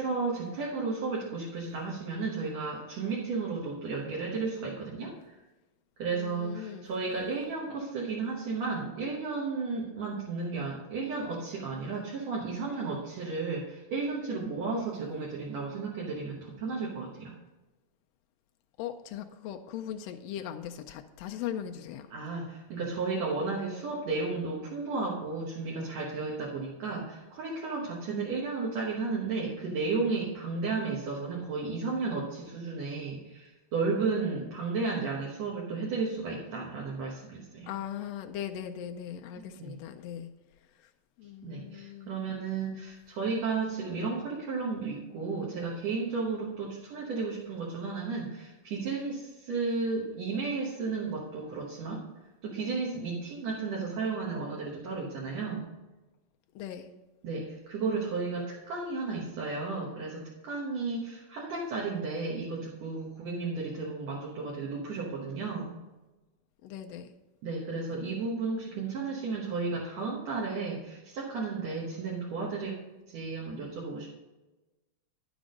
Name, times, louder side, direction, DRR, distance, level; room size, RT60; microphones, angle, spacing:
voice 1, 0.0-5.1 6.0-17.4 22.1-37.7 39.6-39.7 41.4-52.0 52.4-55.7 57.2-65.7 67.4-74.1, right 4 dB, 65° right, -3 dB, 2.3 m, -33 dB
voice 2, 6.1-6.9 18.8-22.1 37.6-40.3 41.2-42.2 56.5-56.9 66.6-67.1, left 10 dB, 85° left, 5 dB, 1.4 m, -39 dB
10.0 x 6.1 x 5.1 m, 1.1 s
omnidirectional pair, 3.4 m